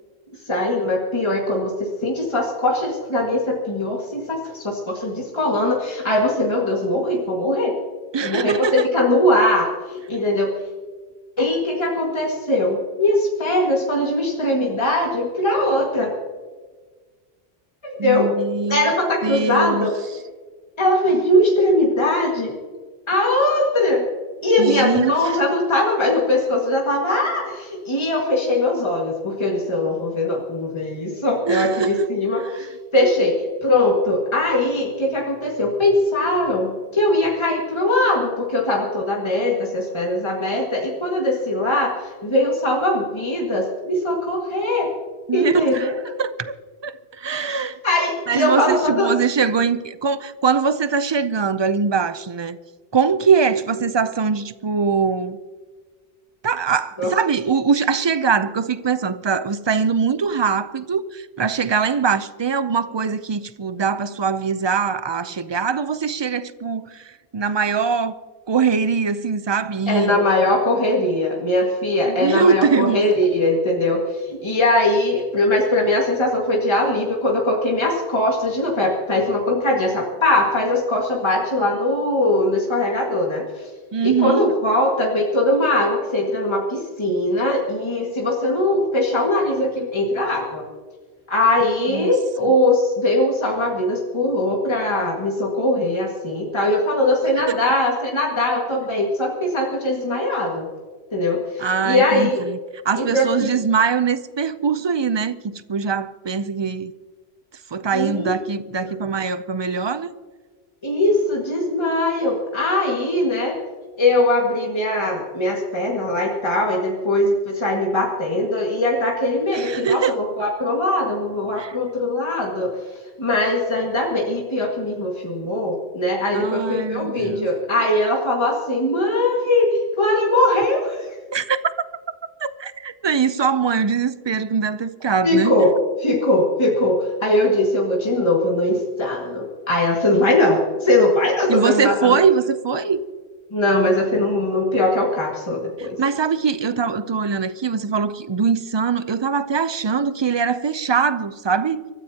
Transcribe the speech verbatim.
Sai, mas pior é quando você sente suas costas, pra mim essa é a pior sensação, suas costas descolando, aí você, meu Deus, morri, vou morrer. Vou morrer, você fica no ar, entendeu? Aí o que que aconteceu? Minhas pernas foram de uma extremidade pra outra, entendeu? Meu Era pra estar cruzado, Deus. ela foi de uma extremidade à outra. E as minhas mãos Gente, já não estavam mais no pescoço, já tava. ah! E eu fechei meus olhos, porque eu disse, eu não vou ver, não, não vou ver isso. Eu aqui de cima. Fechei. Pronto. Aí, o que que aconteceu? Pensaram que eu ia cair pro lado, porque eu tava toda aberta, assim, as pernas abertas. E quando eu desci lá, veio um salva-vidas me socorrer. meu, Entendeu? Aí, e mas eu você, falo tipo, você quando. chegou em. com- Quando você tá chegando ali embaixo, né? Como que é, tipo, a sensação de, tipo. Tá, ah, sabe, o, o- a chegada, porque eu fico pensando, tá, você tá indo muito rápido pra chegar lá embaixo. Tem alguma coisa que, tipo, dá pra suavizar a chegada? Ou você chega, tipo, na maior correria, assim, sabe? É na E, maior correria, minha filha, é na meu maior Deus. correria, entendeu? E aí, pra- mas pra mim a sensação foi de alívio quando eu coloquei minhas costas de novo. Faz faz uma pancadinha, essa pá, faz as costas, bate lá no, no escorregador, né? E quando Uhum. volta, vem toda uma água que você entra numa piscina e se você não fechar o nariz aqui, entra água. Aí Nossa. os, veio um salva-vidas, pulou pra me socorrer, assim, e tal. E eu falando, eu sei nadar, eu sei nadar, eu tô bem. Só que pensaram que eu tinha desmaiado, entendeu? Ah, E aí, entendi. As e pra pessoas mim, desmaiam nesse percurso aí, né? Que, tipo, já pensa que fo- tá indo sim, daqui, daqui pra maior, pra melhor, né? isso, desmaio. Aí, né, eu abri minha, minhas pernas lá e tal, e depois saí me batendo, e aí dá aquele medo, que, nossa, eu vou pular pro lado, eu vou pular pro outro lado. Mas ainda bem, e pior que minha irmã filmou, né, aí depois eu fui Ai, ver meu o Deus. vídeo. Aí ela falou assim, mãe, Clara morreu. E sua mãe, o desespero que não deve ter ficado, né? Ficou, ficou, ficou. Aí eu disse, eu vou de novo no estado. Aí ela, você não vai não, você não vai não, E você vai me você matar. foi? Você foi? Não, mas eu fui no, no pior que é o cápsula Mas depois. sabe que eu, tava, eu tô olhando aqui, você falou que do Insano, eu tava até achando que ele era fechado, sabe?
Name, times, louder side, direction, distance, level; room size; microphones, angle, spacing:
voice 1, 0.5-1.7 2.0-7.8 8.2-10.5 11.4-16.1 17.8-18.3 18.7-19.9 20.8-22.5 23.1-24.0 24.4-32.4 32.9-44.9 45.3-45.9 47.3-49.1 57.0-57.1 69.9-83.5 84.0-90.6 91.3-100.7 101.1-102.4 103.0-103.5 107.9-108.3 108.8-108.9 110.8-113.6 114.0-122.7 123.2-131.1 135.2-135.7 136.0-142.2 143.5-146.0, left 1 dB, 25° left, 1.9 m, -20 dB
voice 2, 8.1-8.9 18.0-18.9 19.2-19.9 24.6-25.4 31.5-32.1 32.6-32.7 45.3-46.6 46.8-47.8 48.3-52.6 52.9-55.4 56.4-68.2 68.5-70.2 72.1-73.0 83.9-84.5 91.9-92.1 92.4-92.5 97.5-97.7 101.6-102.6 102.8-106.9 107.7-110.1 119.5-120.2 121.6-121.7 126.3-127.5 131.3-131.7 132.4-135.5 141.5-143.0 145.8-151.8, right 5 dB, 35° right, 0.4 m, -22 dB
25.0 x 14.0 x 2.9 m
omnidirectional pair, 1.1 m